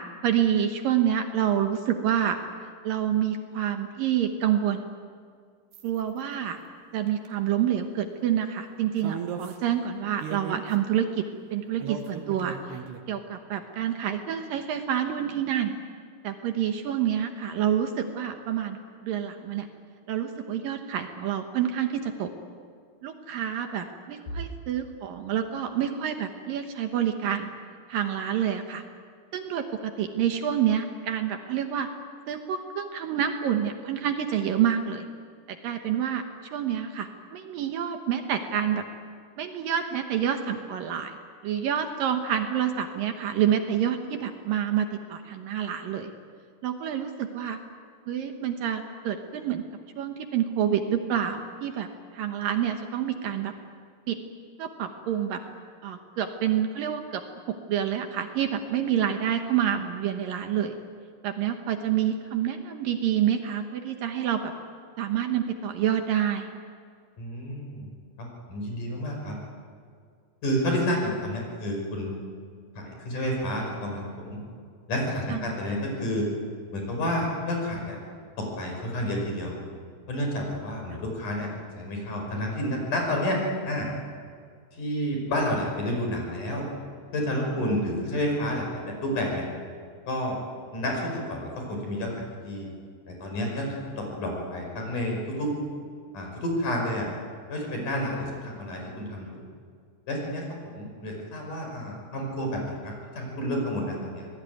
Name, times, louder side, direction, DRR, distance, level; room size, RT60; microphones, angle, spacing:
voice 1, 0.2-2.4 2.8-4.8 5.8-6.6 6.9-11.2 11.5-12.6 13.1-15.7 16.2-19.7 20.1-22.3 23.0-27.5 27.9-28.8 29.3-31.9 32.3-35.1 35.5-36.2 36.5-38.8 39.4-41.2 41.4-46.1 46.6-47.6 48.1-49.6 50.0-51.9 52.1-53.5 54.1-54.2 54.6-55.4 55.8-57.2 57.5-60.7 61.2-64.5 65.0-66.5 75.3-75.6, right 9 dB, 70° right, 6 dB, 2.6 m, -28 dB
sound 1, 5.7-6.0 7.1-7.3 9.0-9.6 10.2-10.8 11.8-13.0, right 7 dB, 90° right, 3.8 m, -36 dB
voice 2, 67.2-68.0 68.5-69.4 70.4-72.2 72.8-74.4 74.9-76.3 76.7-78.0 78.4-79.5 80.1-83.4 83.7-83.9 84.7-86.7 87.1-89.5 90.1-90.4 90.7-92.7 93.1-95.5 96.1-97.1 97.5-99.4 100.1-104.3, equal, 50° left, 0 dB, 6.9 m, -30 dB
26.0 x 20.0 x 9.4 m, 2.1 s
omnidirectional pair, 4.6 m